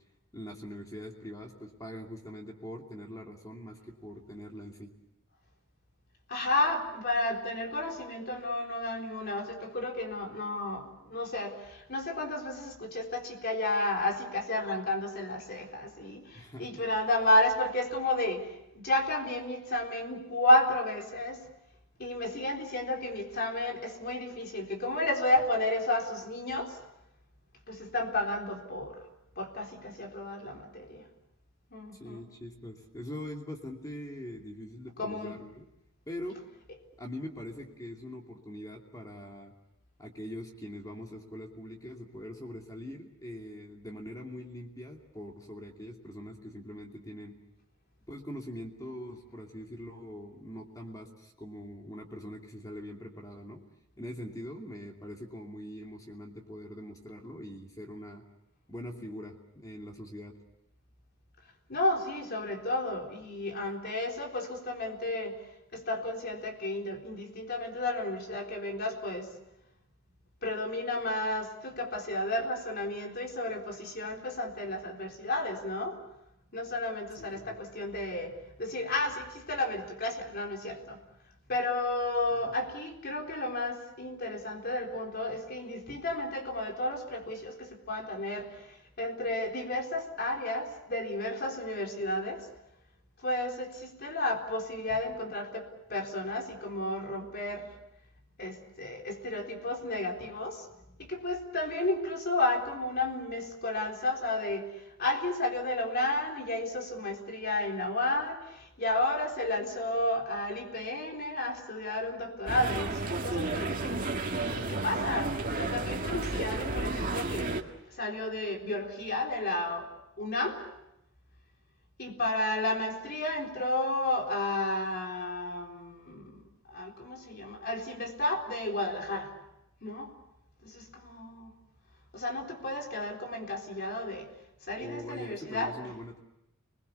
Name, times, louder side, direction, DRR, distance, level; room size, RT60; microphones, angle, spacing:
voice 1, 0.3-4.9 16.3-16.8 32.0-35.6 36.1-36.4 37.0-39.5 40.0-47.4 48.1-53.6 54.0-58.2 58.7-60.3 77.2-77.6 114.3-114.7 134.8-136.2, left 1 dB, 15° left, 1 dB, 2.6 m, -43 dB
voice 2, 6.3-21.4 22.0-26.8 27.7-29.0 29.4-31.1 31.7-32.2 35.0-35.4 61.7-65.4 65.7-69.3 70.4-76.0 76.5-78.3 78.6-81.0 81.5-92.5 93.2-97.7 98.4-100.7 101.0-114.1 114.5-117.5 117.9-119.9 120.2-120.6 122.0-129.3 129.8-130.1 130.6-131.5 132.1-134.3 134.6-135.7, left 1 dB, 50° left, 2 dB, 4.0 m, -32 dB
sound 1, 112.5-117.6, right 2 dB, 40° right, 1.9 m, -32 dB
30.0 x 21.5 x 6.9 m, 0.85 s
head